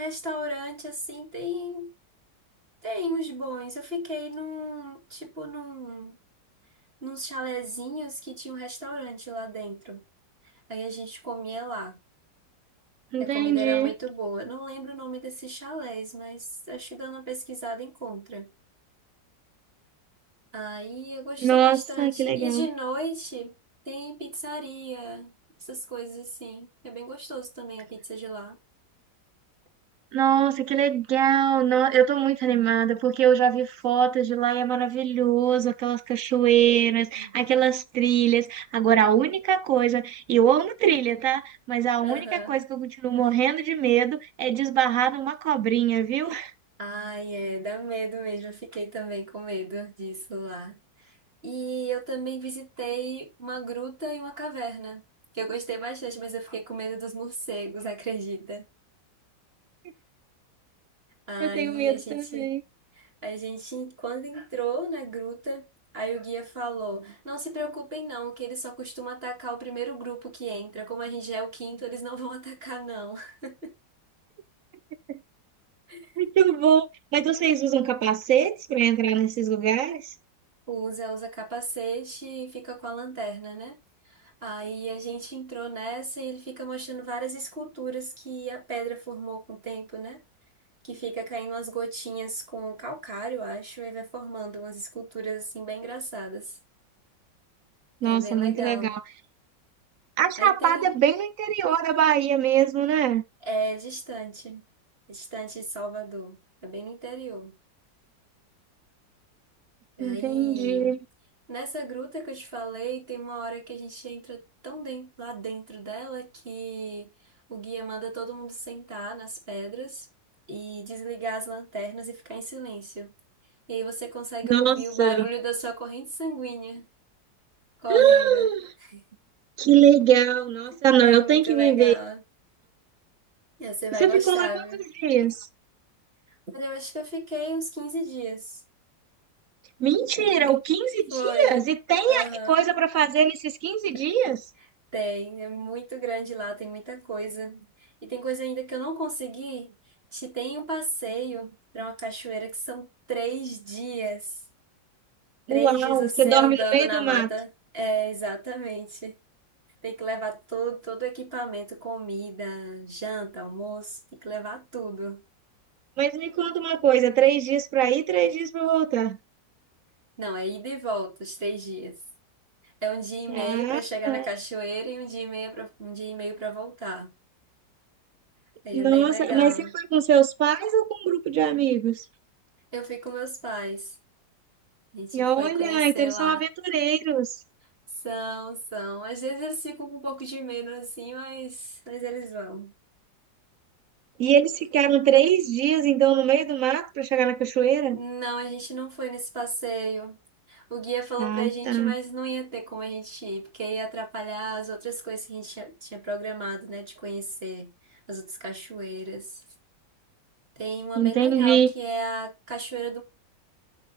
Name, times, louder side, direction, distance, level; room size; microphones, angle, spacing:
voice 1, 0.0-1.9 2.8-6.2 7.0-10.0 10.7-12.0 13.2-18.5 20.5-23.5 23.9-25.3 25.6-28.6 37.2-37.4 42.0-42.6 46.8-51.2 51.4-55.0 55.3-58.7 61.3-62.5 63.0-65.7 65.9-73.7 75.9-76.1 80.7-83.8 84.1-90.2 90.8-96.6 98.0-99.0 100.4-100.9 103.4-104.6 105.1-107.5 110.0-111.0 111.5-117.1 117.5-120.1 120.5-123.1 123.7-126.9 127.8-128.5 128.9-129.0 131.0-132.2 133.6-134.8 136.5-138.6 140.2-140.5 141.1-141.6 142.1-142.5 144.9-149.8 150.1-154.4 155.5-157.5 157.7-159.2 159.8-165.2 170.2-172.0 172.8-177.1 178.6-179.7 182.7-184.0 184.9-186.4 188.0-192.7 197.9-200.2 200.5-209.4 210.6-213.0, right 3 dB, 30° right, 2.5 m, -34 dB
voice 2, 13.1-13.9 21.4-22.7 30.1-46.5 61.4-62.6 75.1-75.2 76.2-76.9 77.1-80.1 98.0-99.0 100.2-103.2 110.0-111.0 124.5-125.2 127.9-128.7 129.6-131.9 134.0-134.5 135.0-135.3 139.8-144.4 155.5-157.3 166.0-169.2 173.4-174.3 178.7-182.0 185.1-187.3 194.2-198.0 201.2-201.9 211.0-211.7, right 10 dB, 70° right, 0.8 m, -22 dB
8.4 x 6.5 x 4.0 m
omnidirectional pair, 2.0 m